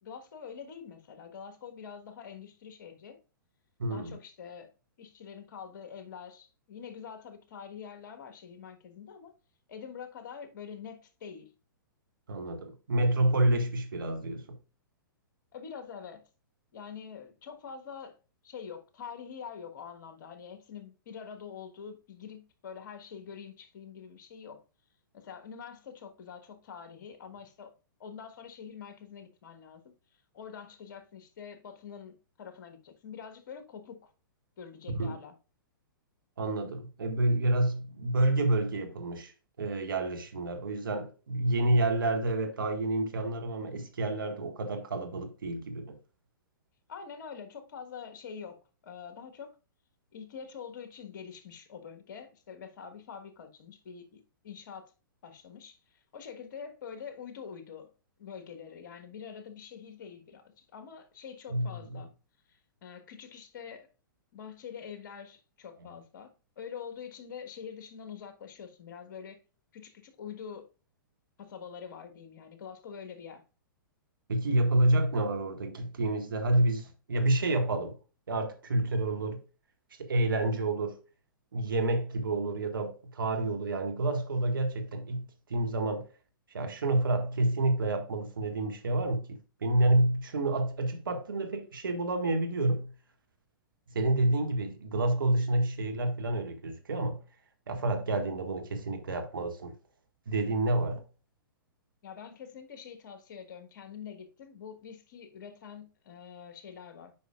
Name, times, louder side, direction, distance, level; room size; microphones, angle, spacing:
voice 1, 0.0-3.2 3.9-4.7 5.0-9.3 9.7-11.5 15.5-16.2 16.7-18.2 18.4-24.6 25.1-27.7 28.0-29.9 30.3-34.1 34.6-35.3 46.9-48.5 48.8-49.5 50.1-54.9 55.2-55.8 56.1-57.9 58.2-62.1 62.5-63.9 64.3-69.4 69.7-70.6 71.4-73.4 102.0-107.1, left 7 dB, 60° left, 1.4 m, -45 dB
voice 2, 3.8-4.2 12.3-14.6 34.9-35.2 36.4-39.3 39.6-46.0 61.5-62.0 65.8-65.9 74.3-77.9 78.3-79.4 80.0-81.0 81.5-85.2 85.5-86.0 86.5-92.9 93.9-97.2 97.7-99.7 100.3-101.0, right 2 dB, 75° right, 1.6 m, -29 dB
9.0 x 5.3 x 2.4 m
figure-of-eight pair, 115°, 11 cm